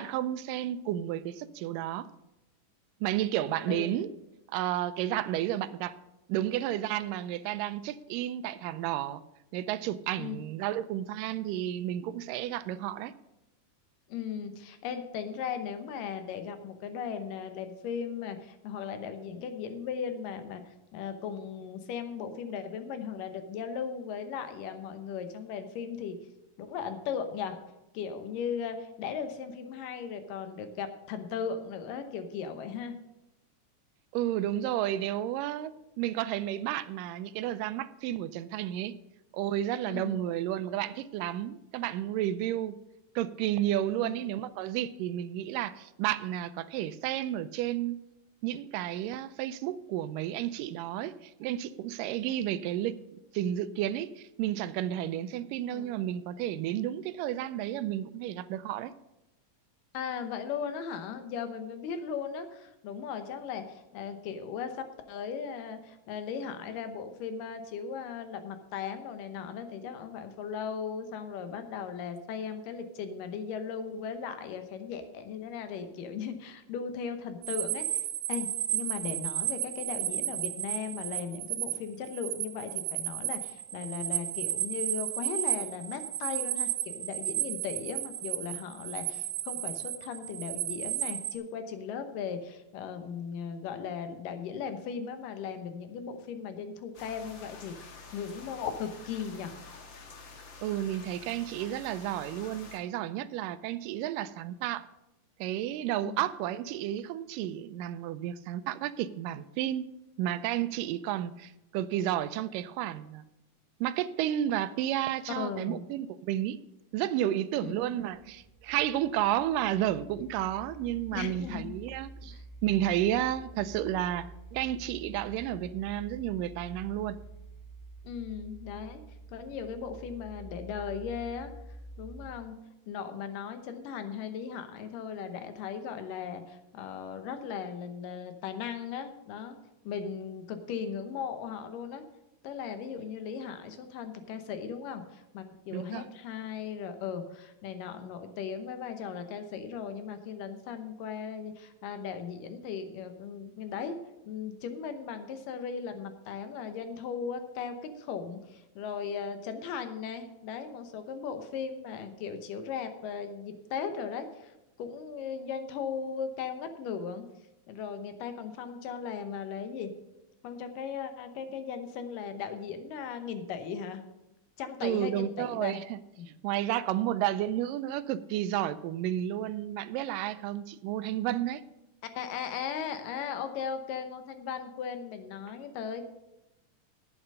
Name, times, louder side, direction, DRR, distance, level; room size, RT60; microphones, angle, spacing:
voice 1, 0.0-2.1 3.0-4.1 4.5-6.0 6.3-9.2 9.5-13.1 34.1-35.7 36.0-38.9 39.3-42.8 43.2-48.0 48.4-58.9 100.6-104.9 105.4-109.9 110.2-113.2 113.8-116.6 116.9-127.2 145.7-146.1 174.8-176.0 176.4-181.6, right 12 dB, 85° right, 14 dB, 2.2 m, -32 dB
voice 2, 10.2-10.5 14.1-26.2 26.6-27.6 27.9-33.0 39.9-40.2 44.0-44.2 55.7-55.9 59.9-77.9 78.3-99.5 106.0-106.2 115.4-115.9 117.6-117.9 121.1-121.8 122.2-122.4 128.0-129.0 129.3-131.5 132.0-132.6 132.9-139.6 139.8-142.0 142.4-154.0 154.3-164.5 164.8-167.3 167.7-169.9 170.4-174.0 174.6-175.8 176.2-176.3 182.2-186.1, left 7 dB, 80° left, 8 dB, 2.6 m, -37 dB
sound 1, 77.4-81.8 82.0-91.3, right 13 dB, 70° right, 2.1 m, -33 dB
sound 2, 96.9-102.8, left 4 dB, 50° left, 1.6 m, -48 dB
sound 3, 117.9-132.6, right 2 dB, 15° right, 3.8 m, -48 dB
11.0 x 8.7 x 5.5 m, 0.94 s
omnidirectional pair, 3.8 m